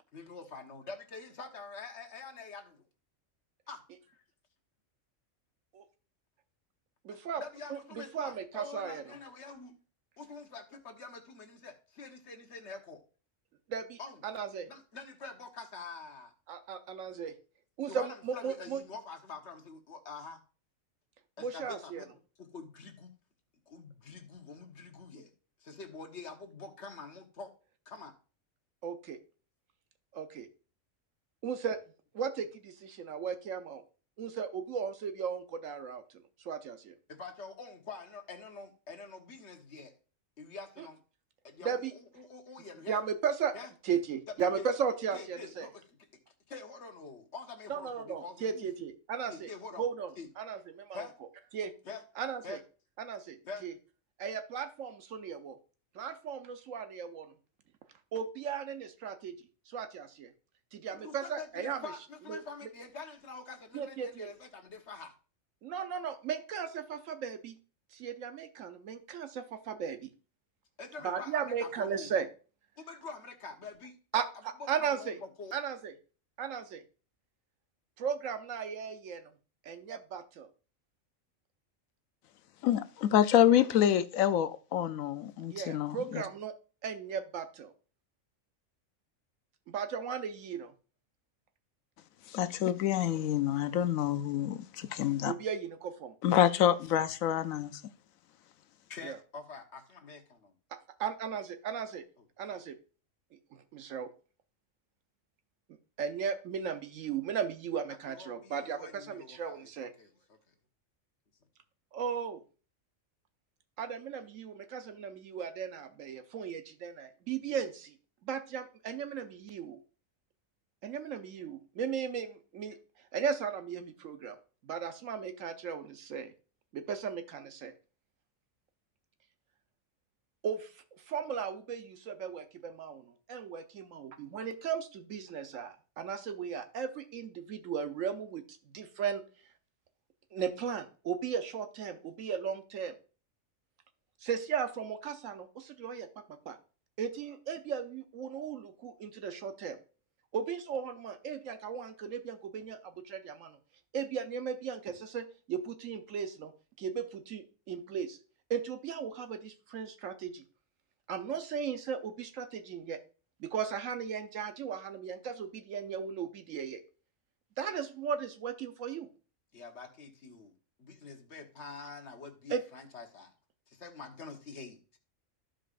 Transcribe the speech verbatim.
we know for no. That because he's out there. Ah. Before before I make Castle, who don't like paper be too many say say say say echo. There be Anaze. Then you pray about Casa. Anaze. Who's a mo mo mo ask about from say aha. Mo sha se no. Ko dwigu. Ko dwigu, mo dwigu ye. Say say body abo kama mo to kama. Okay. Okay. Who said what take a decision I work here now? Who said obi also be your own that route no. So what you say? If I your own kwa no and no and no business there. If we ask no Debbie, ya me pesa tete. Ya me pesa o tia tia say. Okay, hold on no. No no no. Tie tie tie. Ana say, hold on. Ana say, me ma ko. Tie. Ana say, ana say, tie. E platform so ne wo. Platform no so ane wo no. Obia ne strategy. So atia say. Ti ya me pesa e ya me. Me family e ga no tena o ka say me dey say am dey fa ha. No no no. Me kan say fa fa baby. Tie dia me kan, me kan say fa fa baby. But the American say, who be do America, baby? Anansi, Anansi, Anansi. Program na ye ye no, and ye battle. But your replay, ewo oh no, yeah. No. Program no, and ye battle. But you want a year no. But you'll be a year no. I don't know who took him down. Be a year no form. But your brother Anansi. Chair of American. Anansi, Anansi, Anansi, Mister And yet, me na be you, me na be you. I'm a catcher, but the other person me share when say, "Oh, other me na be you, me cousin me na be you. I then I be a phone yet then I B B N C, but ya and ya me na be you, and ya me na be you. Me me me me, and yes, I am here me program, but as my me catcher when say, me person me can say." Of formula will be used to be working and working be when it comes to business, uh, and I say we are every individual realm with different ne plan. Will be a short term, will be a long term. Says yeah from Okasano, also to your papa. Eti ebia wonu look into the short term. Obi so on man, ebia ka wan ka ebia ko benya abutra dia mano. Ebia niam bia nka sese you put in place no, ke be put in place. Ethiopia will have a different strategy. I'm not saying it's a obi strategy yet because I have a judge or I have a obedient will be there. That is what is working for you. Yeah, but you business be pan I would be a franchise. To say McDonald's hate.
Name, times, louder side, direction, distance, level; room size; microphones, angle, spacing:
voice 1, 0.1-2.8 3.7-3.8 4.1-4.2 7.1-9.8 10.2-13.0 14.0-14.2 14.7-16.3 17.9-20.4 21.4-22.1 22.4-23.2 23.7-25.3 25.6-27.5 27.9-28.1 37.1-39.9 40.4-41.0 41.4-43.0 43.5-43.7 44.5-44.7 45.1-46.0 46.5-48.7 49.3-49.8 50.2-50.3 50.9-51.2 51.9-52.0 52.4-52.6 53.4-53.7 60.9-65.1 70.8-72.1 72.8-74.2 74.8-75.5 98.9-100.5 102.2-102.6 108.1-110.4 169.5-173.3 173.7-175.0, left 4 dB, 60° left, 1.5 m, -46 dB
voice 2, 7.0-7.4 7.7-9.1 13.7-14.7 16.5-17.3 17.8-18.8 21.4-22.0 28.8-29.2 30.1-30.5 31.4-31.8 32.2-33.8 34.2-36.0 36.4-36.9 41.6-41.9 42.9-43.6 43.8-45.7 47.7-49.5 49.8-50.1 50.4-51.1 51.5-51.7 52.2-52.6 53.0-53.7 54.2-55.6 55.9-57.3 58.1-59.4 59.7-60.3 60.7-61.8 62.3-62.4 63.7-64.3 65.6-67.5 67.9-70.1 71.0-72.3 74.1-74.3 74.7-75.2 75.5-75.9 76.4-76.8 78.0-79.2 79.6-80.5 85.5-86.5 86.8-87.7 89.7-90.7 95.2-96.1 99.0-99.2 100.7-102.0 102.4-102.8 103.5-104.1 106.0-109.9 111.9-112.4 113.8-118.0 118.2-119.8 120.8-122.8 123.1-124.4 124.6-126.3 126.7-127.7 130.4-139.2 140.3-142.9 144.2-146.6 147.0-149.8 150.3-153.6 153.9-156.5 156.8-158.2 158.5-160.4 161.1-163.0 163.4-166.8 167.6-169.1 172.5-172.6, right 7 dB, 75° right, 1.2 m, -36 dB
voice 3, 82.6-86.2 92.3-95.3 96.2-97.8, left 10 dB, 85° left, 1.0 m, -27 dB
14.0 x 5.0 x 2.5 m
omnidirectional pair, 1.4 m